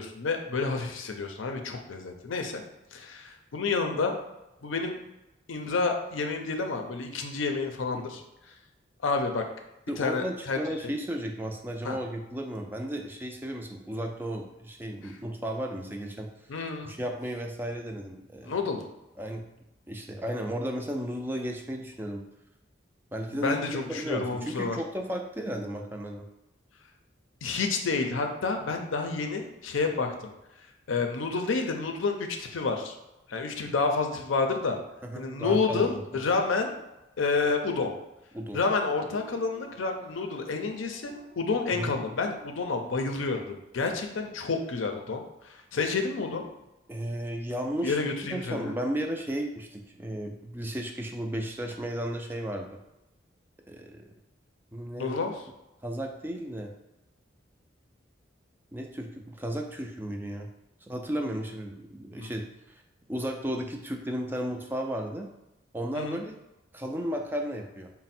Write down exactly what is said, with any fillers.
ve böyle hafif hissediyorsun ve çok lezzetli. Neyse. Bunun yanında bu benim imza yemeğim değil ama böyle ikinci yemeğim falandır. Abi bak bir tane kendi şeyi söyleyecektim aslında, acaba o yapılır mı? Ben de şeyi seviyorum mesela, Uzak Doğu şey mutfağı var mesela, geçen hmm. şey yapmayı vesaire denedim. Noodle. Aynen işte aynen orada mesela noodle'a geçmeyi düşünüyordum. Belki de ben de çok düşünüyorum. Çünkü sonra. Çok da farklı herhalde makarnadan. Hiç değil. Hatta ben daha yeni şeye baktım. Ee, noodle değil de noodle'ın üç tipi var. Yani üç tipi, daha fazla tipi vardır da. Yani noodle, ramen, e, udon. udon. Ramen orta kalınlık, noodle en incesi, udon en kalın. Ben udona bayılıyorum. Gerçekten çok güzel udon. Sen hiç yedin mi udon? Ee, yanlış. Bir yere götüreyim seni. Ben bir ara şeye gitmiştik. Ee, lise çıkışı bu Beşiktaş meydanında şey vardı. Ee, Noodles? Kazak değil de. Ne türkü? Kazak türkü müydü ya? Hatırlamıyorum şimdi. İşte Uzak Doğu'daki Türklerin bir tane mutfağı vardı. Onlar böyle kalın makarna yapıyor.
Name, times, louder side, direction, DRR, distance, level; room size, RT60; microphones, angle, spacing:
voice 1, 0.0-2.6 2.9-4.2 4.6-5.0 5.5-8.2 9.0-9.4 10.0-10.6 11.8-12.0 15.0-15.1 16.5-17.0 18.4-18.8 23.3-24.8 27.4-30.3 30.9-33.0 33.3-34.8 35.1-36.7 37.2-37.9 38.5-46.4 47.8-48.7 55.0-55.3 62.2-62.3 65.9-66.2, left 4 dB, 80° left, 4 dB, 0.5 m, -29 dB
voice 2, 9.9-16.3 16.8-18.5 19.2-19.4 19.9-22.2 23.1-23.6 23.9-26.3 35.0-36.0 38.3-38.6 41.7-41.9 46.9-48.0 48.3-52.8 53.7-54.0 54.7-55.2 55.8-56.7 58.7-60.5 60.9-62.8 63.1-65.3 65.7-66.3 66.7-67.9, equal, 10° right, 3 dB, 0.3 m, -34 dB
sound 1, 38.8-43.2, right 3 dB, 60° right, 0.9 m, -52 dB
4.1 x 2.1 x 4.1 m, 0.94 s
head